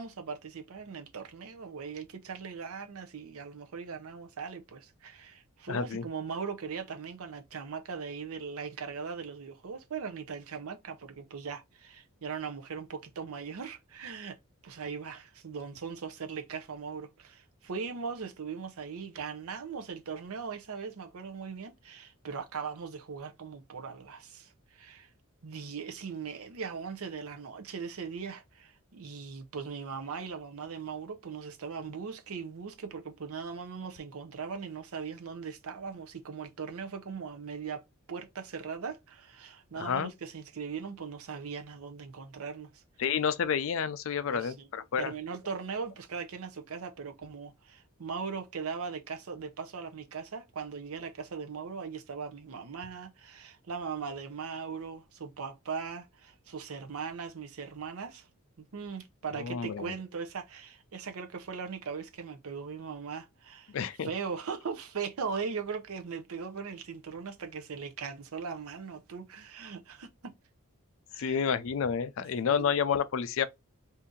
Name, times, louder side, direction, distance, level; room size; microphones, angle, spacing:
voice 1, 0.0-14.4 14.6-25.1 25.4-42.8 44.3-44.7 45.0-58.3 58.6-63.8 64.0-70.3 71.1-71.4 72.4-72.7, right 5 dB, 75° right, 0.6 m, -39 dB
voice 2, 5.7-6.0 39.8-40.1 43.0-45.1 59.3-59.9 63.7-64.1 71.2-73.4, left 7 dB, 60° left, 0.4 m, -30 dB
2.7 x 2.5 x 3.6 m
head